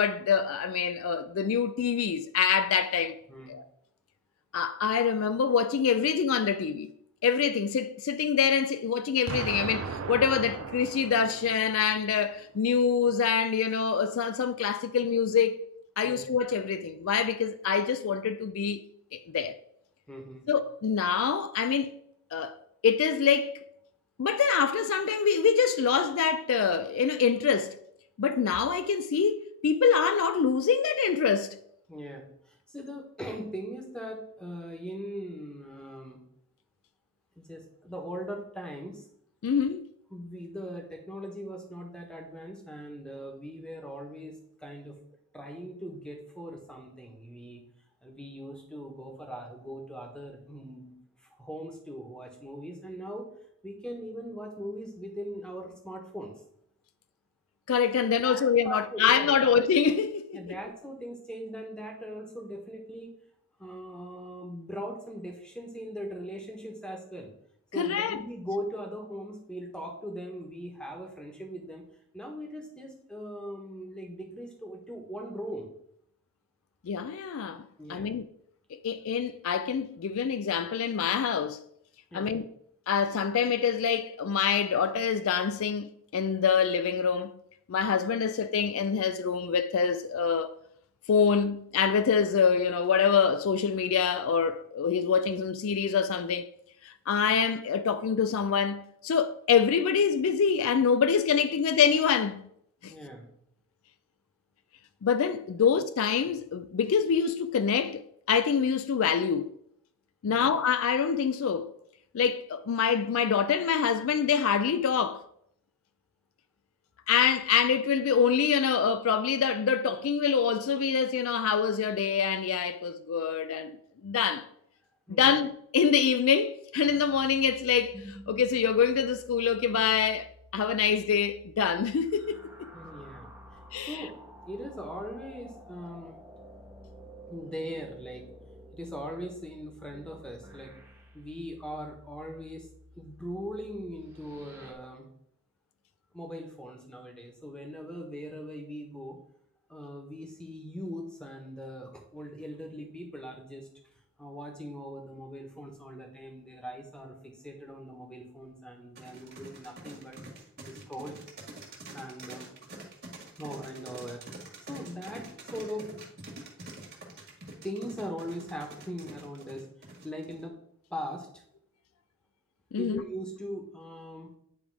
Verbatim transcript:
but uh, I mean, uh, the new T Vs at that time. Hmm. I, I remember watching everything on the T V. Everything, sit, sitting there and sit, watching everything. I mean, whatever that Krishi Darshan and uh, news and you know some, some classical music. I used to watch everything. Why? Because I just wanted to be there. Hmm. So now, I mean, uh, it is like, but then after some time, we, we just lost that, uh, you know, interest. But now I can see people are not losing that interest. Yeah. So the thing is that uh, in um, just the older times, Hmm. we the technology was not that advanced, and uh, we were always kind of trying to get for something. We we used to go for uh, go to other mm, homes to watch movies, and now we can even watch movies within our smartphones. Correct. And then also, we are not, I'm not Yeah, watching. that's how things changed, and that also definitely uh, brought some deficiency in the relationships as well. So when we Correct. go to other homes, we'll talk to them, we have a friendship with them. Now it is just um, like decreased to, to one room. Yeah, yeah. I Yeah. mean, i- in I can give you an example in my house. I Hmm. mean, uh, sometimes it is like my daughter is dancing in the living room. My husband is sitting in his room with his uh, phone and with his, uh, you know, whatever social media, or he's watching some series or something. I am uh, talking to someone. So everybody is busy and nobody is connecting with anyone. Yeah. But then those times, because we used to connect, I think we used to value. Yeah. Now I, I don't think so. Like my my daughter and my husband, they hardly talk, and and it will be only you know uh, probably the the talking will also be just you know how was your day, and yeah, it was good, and done Hmm. done in the evening. And in the morning it's like, okay, so you're going to the school, okay, bye, have a nice day, done. Yeah. So it is always um, there, like it is always in front of us, like we are always drooling into our um, mobile phones nowadays. So whenever wherever we go, uh, we see youths and uh, old elderly people are just uh, watching over the mobile phones all the time. Their eyes are fixated on the mobile phones, and they are doing nothing but to scroll and uh, over and over. So that sort of things are always happening around us. Like in the past, people Hmm. used to um,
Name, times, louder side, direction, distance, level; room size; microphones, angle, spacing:
voice 1, 0.0-3.1 3.5-3.6 4.5-6.9 7.2-15.6 16.0-18.8 19.1-19.6 20.5-21.9 22.3-22.6 22.8-23.6 24.2-27.8 28.2-31.6 39.4-39.8 57.7-60.6 67.8-68.2 76.8-77.6 77.9-78.2 78.8-81.6 82.1-82.4 82.9-87.3 87.7-90.5 91.1-96.5 96.8-102.4 102.8-102.9 105.0-109.5 110.2-111.7 112.1-115.2 117.1-123.8 124.0-124.5 125.1-130.3 130.5-132.7 133.7-134.0 172.7-173.0, left 7 dB, 70° left, 0.4 m, -25 dB
Explosion, 9.3-12.2, right 5 dB, 70° right, 0.5 m, -37 dB
voice 2, 20.1-20.5 31.9-36.2 37.3-39.1 40.1-45.0 45.3-47.6 48.0-51.0 51.4-53.3 53.6-56.3 58.2-59.5 60.3-63.1 63.6-67.3 67.7-71.8 72.1-75.7 77.8-78.2 82.1-82.4 102.9-103.3 110.3-110.5 125.1-125.3 132.7-133.3 133.9-134.2 134.4-136.2 137.3-138.2 138.7-140.7 141.1-142.7 142.9-145.1 146.1-149.2 149.7-153.7 154.2-160.2 160.6-161.2 161.9-162.5 163.3-164.2 164.7-166.0 167.5-169.7 170.0-170.5 170.9-171.4 172.8-174.3, equal, 5° left, 1.2 m, -40 dB
sound 1, 126.9-144.7, equal, 10° right, 0.9 m, -51 dB
sound 2, 159.0-170.4, right 2 dB, 45° right, 1.7 m, -46 dB
9.2 x 3.4 x 4.8 m
head